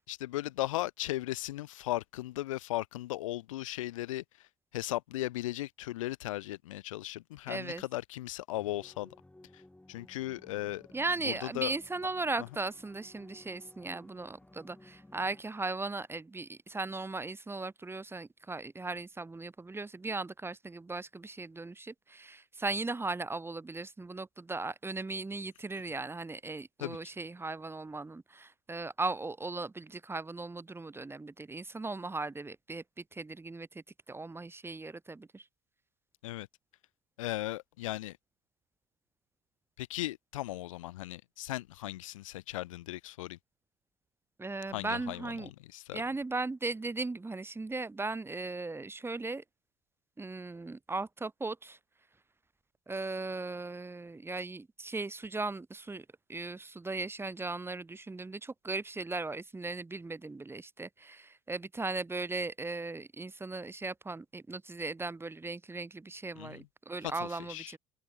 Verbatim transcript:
işte böyle daha çevresinin farkında ve farkında olduğu şeyleri hesaplayabilecek türleri tercih etmeye çalışırdım. Her ne Evet. kadar kimisi av olsa da. Çünkü e, Yani burada bir da insan olarak da aslında şimdi şeysin yani bu noktada. Eğer ki hayvana e, bir, sen normal insan olarak duruyorsan ka- her insan bunu yapabiliyorsa bir anda karşındaki başka bir şeye dönüşüp sen yine hala av olabilirsin. Bu noktada önemini yitirir yani hani e, tabii o ki şey hayvan olmanın e, av ol- olabilecek hayvan olma durumu da önemli değil. İnsan olma halde bir, bir, hep bir tedirgin ve tetikte olma şeyi yaratabilir. evet. E, yani peki tamam o zaman hani sen hangisini seçerdin direkt sorayım. Ee, Hangi ben hayvan hangi olmayı isterdin? yani ben de dediğim gibi hani şimdi ben e, şöyle ım, ahtapot eee, ya y- şey su can su e, suda yaşayan canlıları düşündüğümde çok garip şeyler var isimlerini bilmedim bile işte. E, bir tane böyle e, insanı şey yapan hipnotize eden böyle renkli renkli bir şey Hı var hı. öyle avlanma Cuttlefish. biçimi.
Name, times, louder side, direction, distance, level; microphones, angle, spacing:
voice 1, 0.1-4.5 4.7-9.2 9.5-9.6 9.9-10.8 11.2-11.7 26.8-27.0 36.2-36.5 37.2-38.2 39.8-43.4 44.7-46.0 66.4-66.7 67.2-67.7, left 16 dB, 85° left, 2.6 m, -37 dB
voice 2, 7.5-7.8 10.9-35.4 44.4-45.5 45.9-49.4 50.2-51.8 52.9-67.8, right 3 dB, 15° right, 2.2 m, -38 dB
sound 1, 8.5-15.4, left 1 dB, 5° left, 3.9 m, -57 dB
hypercardioid pair, 85°, 16 cm